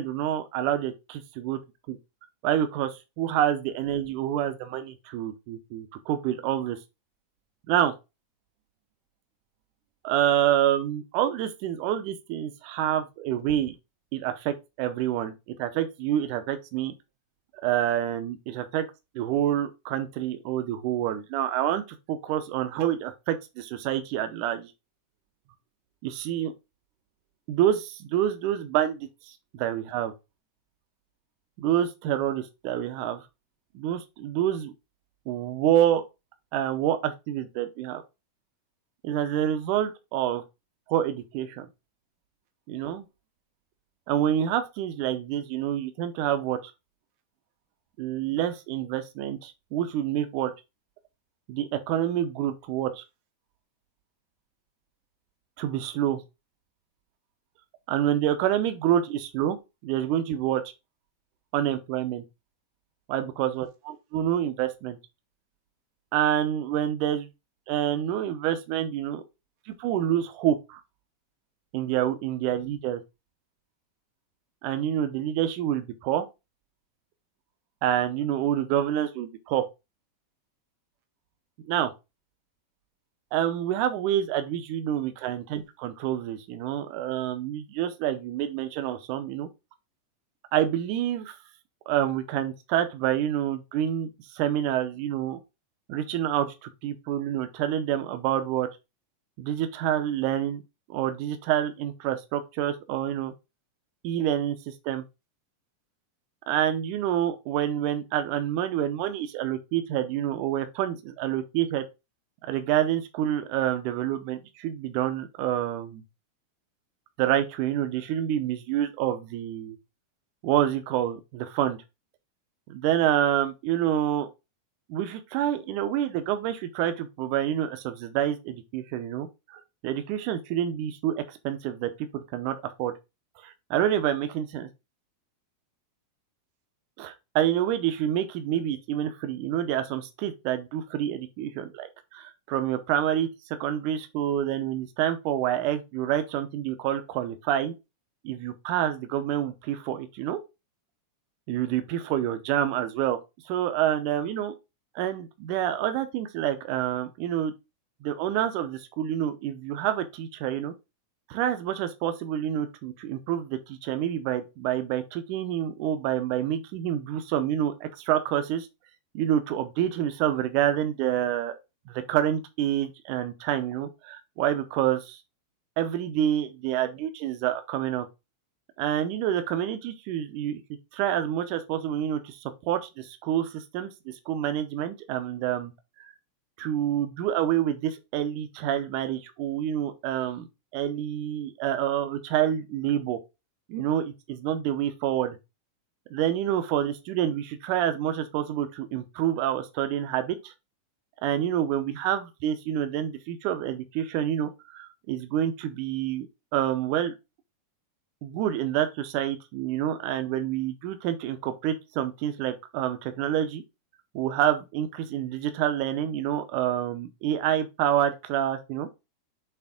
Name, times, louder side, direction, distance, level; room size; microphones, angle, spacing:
voice 1, 0.0-1.6 1.9-2.0 2.4-6.8 7.7-7.9 10.0-13.8 14.1-15.3 15.6-16.9 17.6-18.9 19.2-21.8 22.1-24.7 26.0-26.5 27.5-30.1 31.6-33.2 33.8-34.7 35.3-36.0 36.5-38.0 39.0-40.4 40.9-41.7 42.7-43.0 44.1-46.7 48.0-50.5 51.5-53.0 55.6-56.2 57.9-59.6 59.8-60.6 61.5-62.2 63.1-65.0 66.1-67.3 67.7-69.2 69.7-70.8 71.7-73.0 74.6-76.3 77.8-79.7 81.7-81.9 83.3-89.5 90.5-91.4 91.9-95.4 95.9-98.7 99.4-100.6 100.9-103.3 104.0-105.0 106.5-111.8 112.4-116.0 117.2-119.8 120.4-121.8 122.7-124.3 124.9-132.9 133.4-134.7 137.0-143.3 143.6-147.7 148.3-150.4 151.5-153.2 153.5-154.5 155.0-157.5 158.0-160.7 161.3-168.7 169.2-171.6 171.9-175.2 175.8-178.1 178.8-180.6 180.9-185.7 186.0-186.1 186.6-190.5 190.7-193.2 193.7-195.4 196.1-200.5 201.2-206.3 206.5-207.1 208.2-213.6 214.2-218.9, right 11 dB, 80° right, 2.2 m, -27 dB
8.3 x 3.5 x 3.6 m
omnidirectional pair, 3.6 m